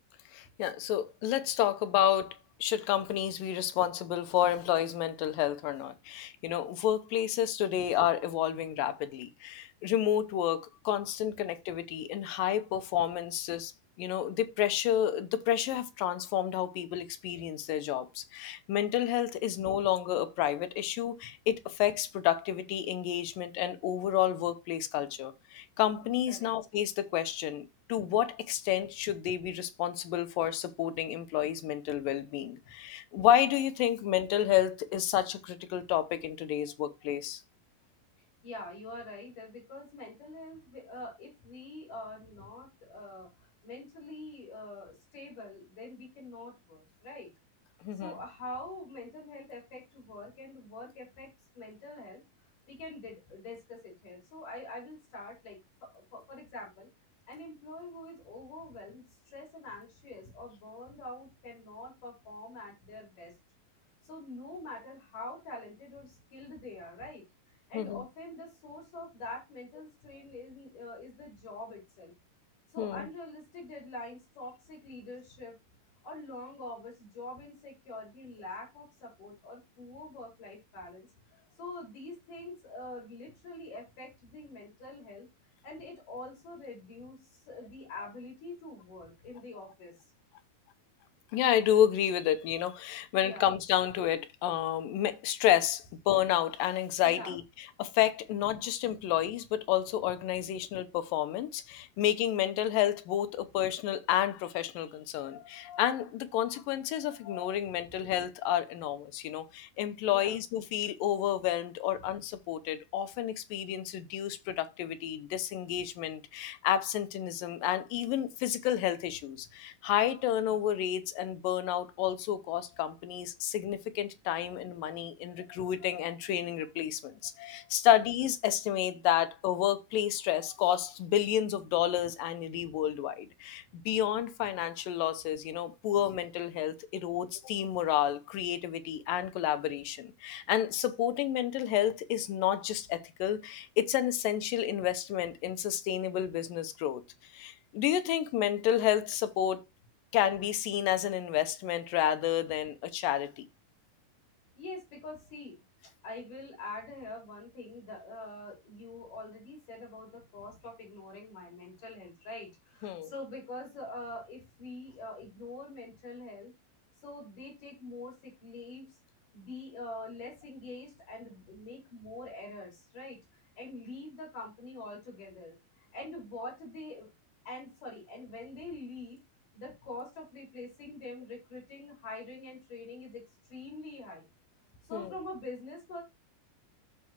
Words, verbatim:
Yeah, so let's talk about should companies be responsible for employees' mental health or not? You know, workplaces today are evolving rapidly. Remote work, constant connectivity, and high performances, you know, the pressure the pressure have transformed how people experience their jobs. Mental health is no longer a private issue, it affects productivity, engagement, and overall workplace culture. Companies now face the question, to what extent should they be responsible for supporting employees' mental well being? Why do you think mental health is such a critical topic in today's workplace? Yeah, you are right. uh, Because mental health, we- uh, if we are not uh, mentally uh, stable, then we cannot work, right? So, uh, how mental health affect work and work affects mental health, we can di- discuss it here. So, I, I will start like for, for, for example, an employee who is overwhelmed, stressed, and anxious or burned out cannot perform at their best. So, no matter how talented or skilled they are, right? And often the source of that mental strain is, uh, is the job itself. So unrealistic deadlines, toxic leadership, or long hours, job insecurity, lack of support, or poor work life balance. So these things uh, literally affect the mental health, and it also reduce the ability to work in the office. Yeah, I do agree with it. You know, when it Yeah, comes down to it, um, me- stress, burnout, and yeah, anxiety affect not just employees but also organizational performance, making mental health both a personal and professional concern. And the consequences of ignoring mental health are enormous. You know, yeah. employees who feel overwhelmed or unsupported often experience reduced productivity, disengagement, absenteeism, and even physical health issues. High turnover rates and burnout also cost companies significant time and money in recruiting and training replacements. Studies estimate that a workplace stress costs billions of dollars annually worldwide. Beyond financial losses, you know, poor mental health erodes team morale, creativity, and collaboration. And supporting mental health is not just ethical, it's an essential investment in sustainable business growth. Do you think mental health support can be seen as an investment rather than a charity? Yes, because see, I will add here one thing that uh, you already said about the cost of ignoring my mental health, right? Hmm. So, because uh, if we uh, ignore mental health, so they take more sick leaves, be uh, less engaged, and make more errors, right? And leave the company altogether. And what they and sorry, and when they leave, the cost of replacing them, recruiting, hiring, and training is extremely high. So, Hmm. from a business per-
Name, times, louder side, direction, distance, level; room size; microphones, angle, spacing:
voice 1, 0.3-13.7 14.0-37.4 47.8-48.2 67.7-68.0 72.8-73.1 91.3-97.4 97.8-147.0 147.3-149.6 150.1-153.4 162.8-163.1 184.9-185.2, left 11 dB, 75° left, 2.3 m, -30 dB
voice 2, 38.4-47.3 48.0-51.3 51.5-52.2 52.7-55.6 55.9-56.9 57.3-63.3 64.1-67.2 67.7-72.1 72.7-75.5 76.0-81.1 81.6-85.3 85.6-87.2 87.5-89.9 93.2-93.5 97.0-97.4 110.1-110.4 127.9-128.0 154.5-155.5 156.0-166.5 167.0-168.9 169.3-175.6 175.9-177.1 177.5-179.2 179.5-183.2 183.5-184.3 184.9-186.0, left 2 dB, 55° left, 6.0 m, -45 dB
13.5 x 4.8 x 2.9 m
omnidirectional pair, 4.4 m